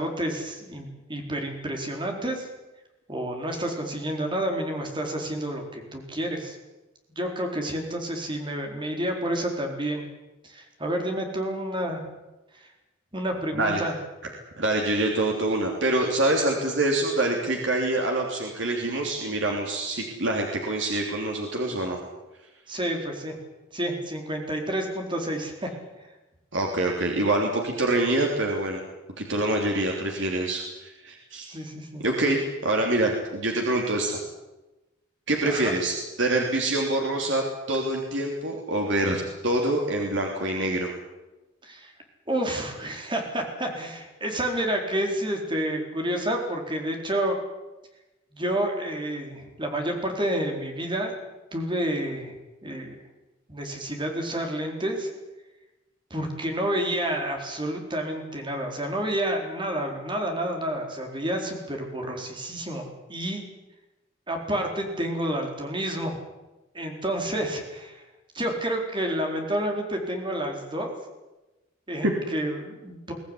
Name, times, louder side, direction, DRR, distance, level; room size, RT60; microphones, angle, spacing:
voice 1, 0.0-2.5 3.1-6.6 7.2-10.0 10.4-12.0 12.6-12.7 13.1-14.0 22.7-23.4 23.7-25.7 31.5-32.0 35.4-35.8 41.6-41.9 42.3-47.4 48.3-51.1 51.5-52.3 52.6-53.0 53.5-55.1 56.1-63.4 64.3-66.2 66.7-68.0 68.3-70.9 71.9-73.1, right 1 dB, 25° right, 2 dB, 4.2 m, -29 dB
voice 2, 14.6-22.0 26.5-28.8 29.2-31.5 32.0-34.2 35.3-37.4 37.7-40.9 72.0-72.2, right 2 dB, 65° right, 1 dB, 3.2 m, -25 dB
23.0 x 16.5 x 9.9 m, 1.1 s
head